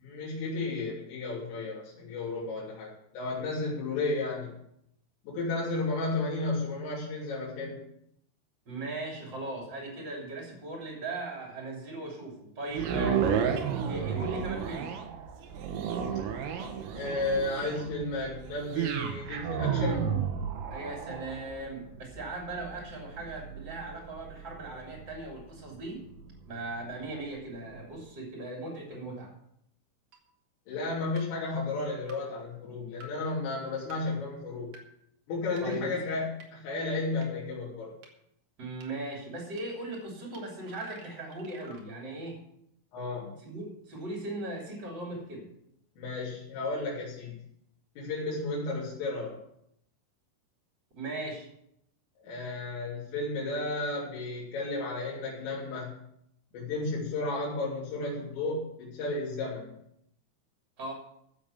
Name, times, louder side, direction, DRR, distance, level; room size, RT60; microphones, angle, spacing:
voice 1, 0.0-4.5 5.3-7.8 13.0-13.2 17.0-20.2 30.7-34.7 35.3-37.9 42.9-43.3 46.0-47.4 48.0-49.4 52.2-55.9 56.5-59.7, left 2 dB, 80° left, -7 dB, 5.6 m, -33 dB
voice 2, 8.6-13.2 13.6-15.0 20.7-26.1 26.5-29.3 35.6-36.0 38.6-42.4 43.4-45.5 51.0-51.5 60.8-60.9, right 2 dB, 25° right, -1 dB, 2.7 m, -38 dB
sound 1, 12.7-26.9 27.4-27.5, right 7 dB, 85° right, 4.1 m, -33 dB
sound 2, 30.1-30.2 31.2-31.3 32.1-32.2 33.0-33.1 33.9-34.0 34.7-34.8 35.6-35.7 36.4-36.5 37.2-37.3 38.0-38.1 38.8-38.9 39.6-39.7 40.3-40.4 40.7-41.9, right 2 dB, 50° right, 2.6 m, -49 dB
15.0 x 7.1 x 7.0 m, 0.76 s
omnidirectional pair, 5.7 m